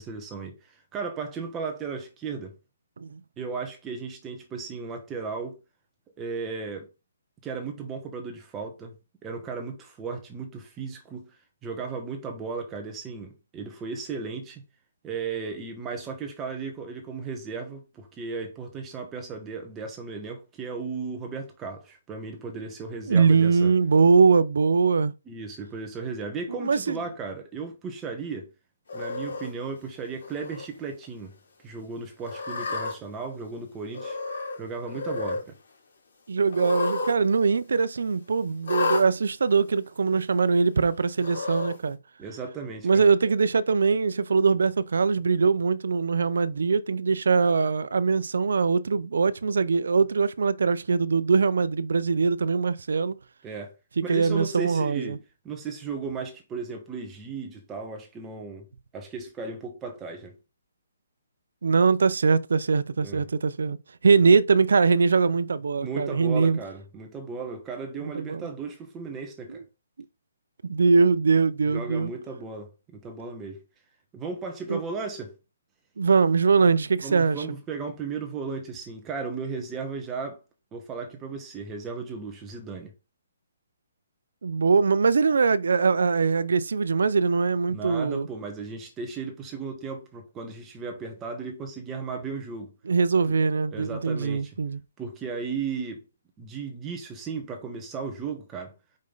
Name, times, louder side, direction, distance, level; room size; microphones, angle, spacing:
voice 1, 0.0-2.5 3.4-5.6 6.2-6.9 7.4-9.0 9.2-11.3 11.6-14.6 15.0-23.7 25.3-28.5 28.9-31.3 31.6-34.2 34.6-35.5 42.2-43.0 53.4-53.7 54.0-58.7 58.9-60.3 63.0-63.3 65.8-69.6 71.7-73.6 74.1-75.3 77.0-80.4 80.7-82.9 87.7-92.7 93.3-93.4 93.7-94.6 95.0-96.0 96.4-98.7, right 4 dB, 10° right, 1.1 m, -35 dB
voice 2, 23.1-25.1 26.5-27.0 36.3-42.0 42.8-53.2 54.0-55.2 61.6-63.8 64.0-66.6 68.0-68.5 69.5-69.6 70.6-72.1 74.7-74.8 76.0-77.4 84.4-88.3 92.9-94.8, right 5 dB, 70° right, 0.6 m, -22 dB
Cat, 28.9-29.5 30.2-30.7 31.0-31.1 32.2-32.9 33.9-34.6 34.9-35.4 36.5-37.1 37.4-37.5 38.6-39.0 40.0-40.1 41.2-41.8, left 3 dB, 55° left, 3.3 m, -30 dB
5.3 x 5.2 x 3.9 m
hypercardioid pair, 180°, 0 cm